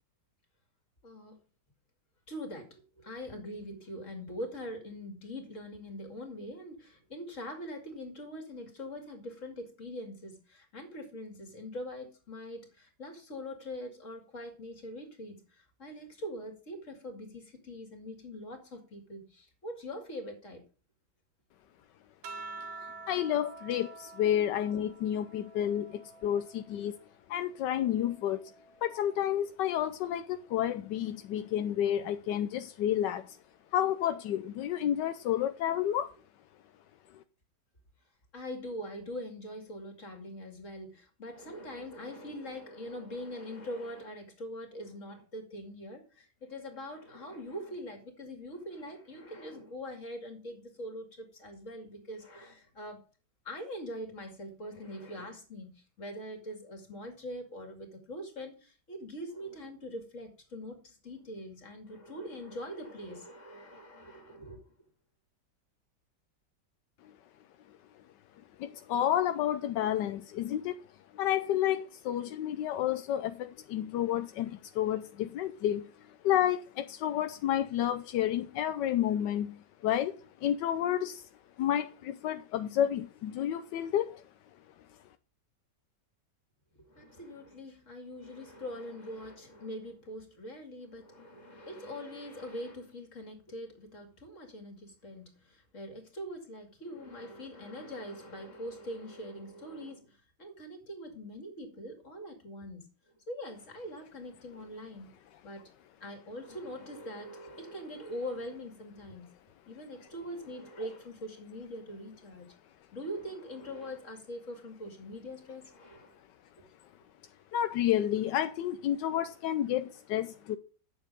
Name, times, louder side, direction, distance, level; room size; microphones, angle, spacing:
voice 1, 1.0-1.4 2.3-20.6 23.7-23.8 38.3-53.0 53.4-64.7 86.8-102.9 103.3-105.1 105.4-105.6 106.0-109.3 109.7-112.5 112.9-116.2, equal, 45° left, 2.9 m, -43 dB
sound 1, 22.2-27.0 27.5-29.2 30.4-30.9, right 3 dB, 60° right, 1.5 m, -49 dB
voice 2, 23.1-26.9 27.3-28.4 28.8-33.4 33.7-36.1 68.6-70.8 71.1-81.3 81.6-84.2 117.5-120.6, left 11 dB, 85° left, 1.3 m, -30 dB
9.5 x 7.1 x 5.3 m
omnidirectional pair, 1.8 m